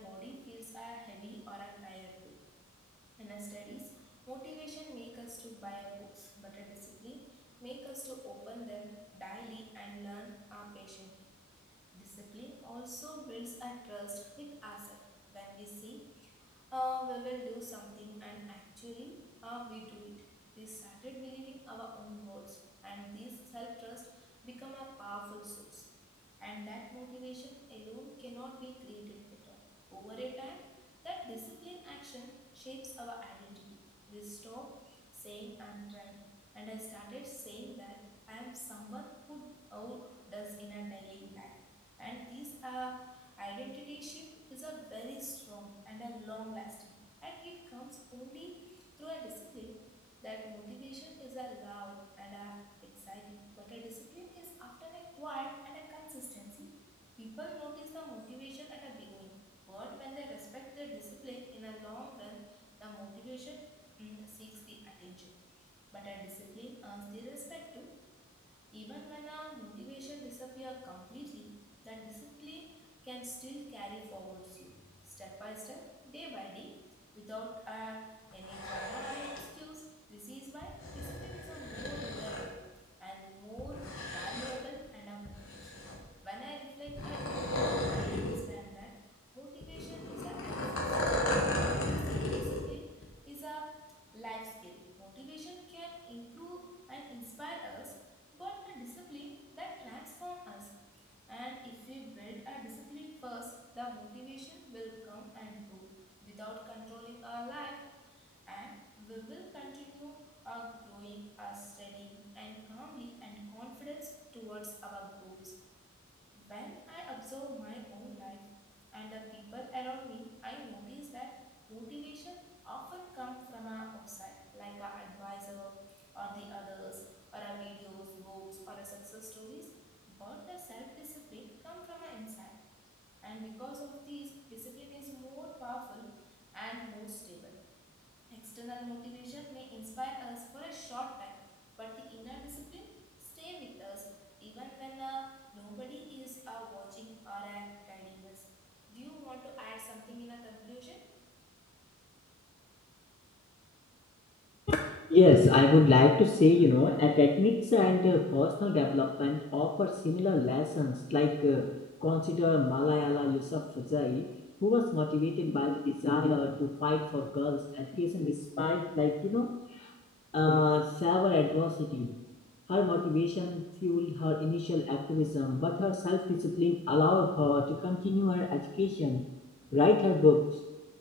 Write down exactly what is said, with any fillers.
body feels are heavy or are tired too. In our studies, motivation make us to buy books, but a discipline make us to open them daily and learn our patiently. Discipline also builds a trust with ourselves. When we see uh, we will do something and actually uh, we do it, we started believing our own words, and this self-trust become a powerful source. And that motivation alone cannot be created at all. Over a time, that discipline action shapes our identity. We stop saying I'm trying and I started saying that I am someone who who does in a daily life. And this uh, identity shift is a very strong and a long lasting. And it comes only through a discipline. That motivation is a loud and a exciting, but a discipline is often a quiet and a consistency. People notice the motivation at a beginning, but when they respect their discipline in a long run, the motivation mm, seeks the attention. But a discipline earns the respect too. Even when our motivation disappears completely, the discipline can still carry forwards you, step by step, day by day, without uh, any drama or excuse. This is why discipline is a more reliable and more valuable and a motivation. When I reflect on it, I understand that motivation is a discipline is a life skill. Motivation can improve and inspire us, but a discipline that transforms us. And if we build a discipline first, the motivation will come and go without controlling our life, and we will continue our growing, our studying, and calmly and confidence towards our goals. When I observe my own life and the people around me, I notice that motivation often comes from our outside, like our advisor or the others, or our videos, books, or our success stories. But the self-discipline comes from our inside. And because of this, discipline is more powerful and more stable. External motivation may inspire us for a short time, but the inner discipline stay with us even when uh, nobody is uh, watching or uh, guiding us. Do you want to add something in a conclusion? Yes, I would like to say, you know, academics and uh, personal development offer similar lessons. Like, uh, consider Malayala Yousafzai, who was motivated by the desire to fight for girls' education despite, like, you know, uh, severe adversity. Her motivation fueled her initial activism, but her self discipline allowed her to continue her education, write her books,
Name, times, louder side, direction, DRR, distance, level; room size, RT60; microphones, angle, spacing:
voice 1, 0.0-2.4 3.2-11.2 11.9-20.2 20.6-25.9 26.4-29.6 29.9-30.7 31.0-33.8 34.1-36.2 36.5-41.5 42.0-49.8 50.2-56.7 57.2-59.4 59.7-63.7 64.0-65.3 65.6-68.0 68.7-71.6 71.8-76.8 77.1-82.6 83.0-85.7 86.2-89.0 89.3-91.2 91.5-93.8 94.1-98.0 98.3-101.0 101.3-105.9 106.2-115.5 116.3-118.5 118.9-121.4 121.7-129.7 130.1-132.5 133.2-137.6 138.3-141.4 141.8-143.0 143.3-144.1 144.4-148.4 148.9-151.1, equal, ahead, -4 dB, 1.5 m, -47 dB
sound 1, 78.3-79.4 80.6-82.5 83.6-84.8 85.3-86.1 86.9-88.4 88.7-88.8 89.6-92.7 93.0-93.1, left 1 dB, 65° left, 1.4 m, -35 dB
voice 2, 155.1-161.7 162.0-164.3 164.6-169.9 170.3-172.2 172.7-179.2 179.7-180.6, left 3 dB, 30° left, 4 dB, 0.3 m, -27 dB
8.1 x 6.6 x 3.2 m, 1.2 s
head